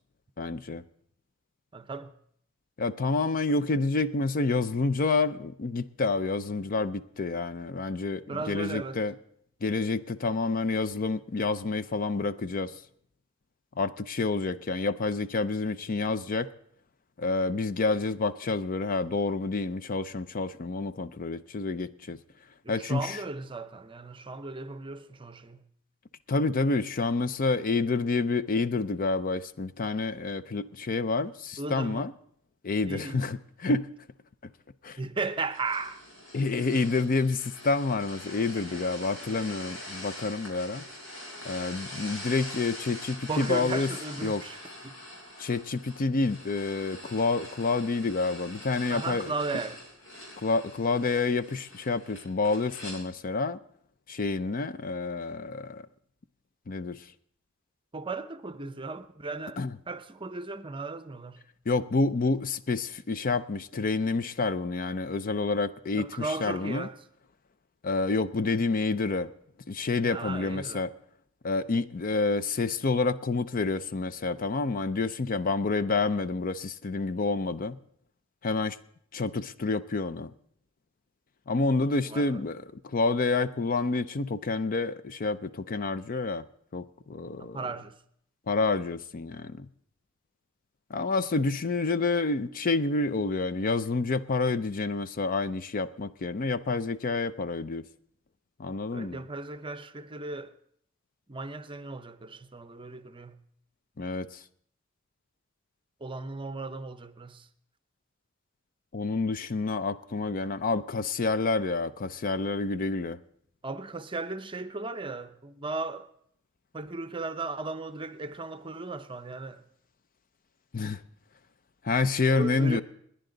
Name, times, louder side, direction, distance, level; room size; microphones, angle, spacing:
voice 1, 0.4-0.8 2.8-9.1 9.6-12.7 13.8-16.5 17.2-22.2 22.7-23.2 26.3-32.1 32.6-33.9 34.8-35.0 36.3-40.8 41.4-43.9 44.2-44.4 45.4-49.3 50.4-53.6 54.1-55.8 56.7-57.0 59.6-59.7 61.7-66.9 67.8-69.3 69.7-70.9 71.4-77.8 78.4-78.8 79.1-80.3 81.5-86.5 86.7-87.6 88.5-89.7 90.9-97.9 98.6-99.2 104.0-104.4 108.9-113.2 120.7-121.0 121.8-122.8, left 3 dB, 45° left, 0.5 m, -28 dB
voice 2, 1.7-2.1 8.3-9.0 22.6-25.6 31.6-32.1 32.9-33.2 35.0-36.0 38.6-38.7 43.3-44.6 44.8-44.9 48.9-49.8 57.9-61.4 66.0-67.0 70.1-70.9 82.1-82.4 87.4-88.0 98.9-100.5 101.3-103.4 106.0-107.5 113.6-116.1 116.7-119.6 122.3-122.8, right 3 dB, 25° right, 0.7 m, -36 dB
sound 1, 35.5-53.0, left 1 dB, 70° left, 6.9 m, -44 dB
29.5 x 10.0 x 3.9 m
head